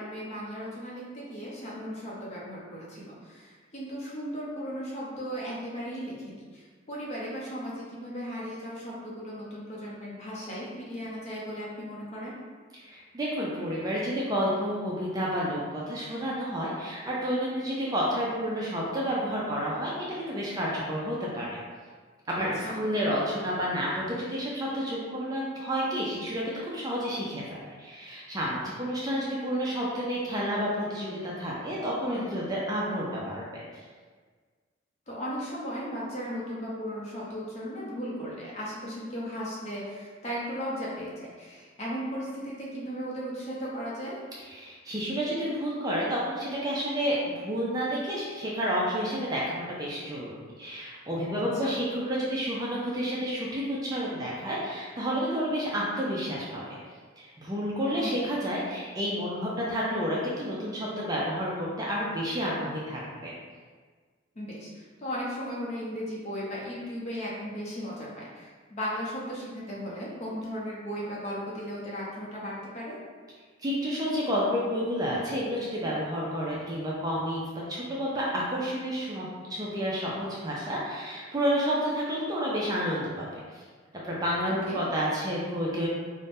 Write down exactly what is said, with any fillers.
বাংলা রচনা লিখতে গিয়ে সাধারণ শব্দ ব্যবহার করেছিল, কিন্তু সুন্দর পুরনো শব্দ একেবারেই লেখেনি। পরিবারে বা সমাজে কিভাবে হারিয়ে যাওয়া শব্দগুলো নতুন প্রজন্মের ভাষায় ফিরিয়ে আনা যায় বলে আপনি মনে করেন? দেখুন, পরিবারে যদি গল্প, কবিতা বা লোককথা শোনানো হয় আর দৈনন্দিন যদি কথায় পুরনো শব্দ ব্যবহার করা হয়, এটা কিন্তু বেশ কার্যকর হতে পারে। আবার আচ্ছা। স্কুলে রচনা বা নাটকে যদি এসব শব্দ যোগ করলে হয় কি, শিশুরা কিন্তু খুব সহজে শিখে ফেলে। সামাজিক অনুষ্ঠানে যদি পুরনো শব্দ নিয়ে খেলা বা প্রতিযোগিতা থাকে, তখন কিন্তু ওদের আগ্রহটা বাড়বে। তো অনেক সময় বাচ্চারা নতুন বা পুরনো শব্দ উচ্চারণে ভুল করলে আশেপাশের কেউ হাসলে তা একটু লজ্জা পেয়ে যায়। এমন পরিস্থিতিতে কিভাবে ওদের উৎসাহিত করা যায়? শিশুরা যদি ভুল করে, তখন সেটাকে আসলে ভুল না দেখে শেখার অংশ হিসেবে দেখানোটা বেশ জরুরি। অভিভাবক বা আচ্ছা। শিক্ষকরা যদি সহানুভূতির সাথে সঠিক উচ্চারণ দেখায়, তাহলে কিন্তু ওরা বেশ আত্মবিশ্বাস পাবে। ভুল করলে হুম। শেখা যায়, এই মনোভাবটা থাকলে ওরা কিন্তু নতুন শব্দ ব্যবহার করতে আরো বেশি আগ্রহী থাকবে। বেশ। তো অনেক সময় ওরা ইংরেজি বই বা ইউটিউবে এখন বেশি মজা পায়। বাংলা শব্দ শেখাতে হলে কোন ধরনের বই বা গল্প দিলে ওদের আগ্রহটা বাড়তে পারে? চিত্রসহ যে গল্পের বইগুলো আছে, এগুলো যদি ব্যবহার করেন, কিংবা কমিক্স বা ছোট গল্পে আকর্ষণীয় স- ছবি আর সহজ ভাষা, পুরোনো শব্দ থাকলে কিন্তু ওরা বেশ আনন্দ পাবে। তারপর বাংলা ওকে। রূপকথা আছে,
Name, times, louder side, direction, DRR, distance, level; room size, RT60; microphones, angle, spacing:
voice 1, 0.0-12.3 22.4-22.7 32.1-32.4 35.1-44.2 51.3-51.8 57.8-58.2 64.3-73.0 84.7-84.8, equal, 35° left, -6 dB, 0.7 m, -36 dB
voice 2, 12.7-21.6 22.3-33.8 44.5-56.8 57.2-63.3 73.6-77.4 77.7-83.2 84.0-85.9, equal, 20° right, -5 dB, 0.3 m, -30 dB
2.6 x 2.1 x 3.3 m, 1.5 s
head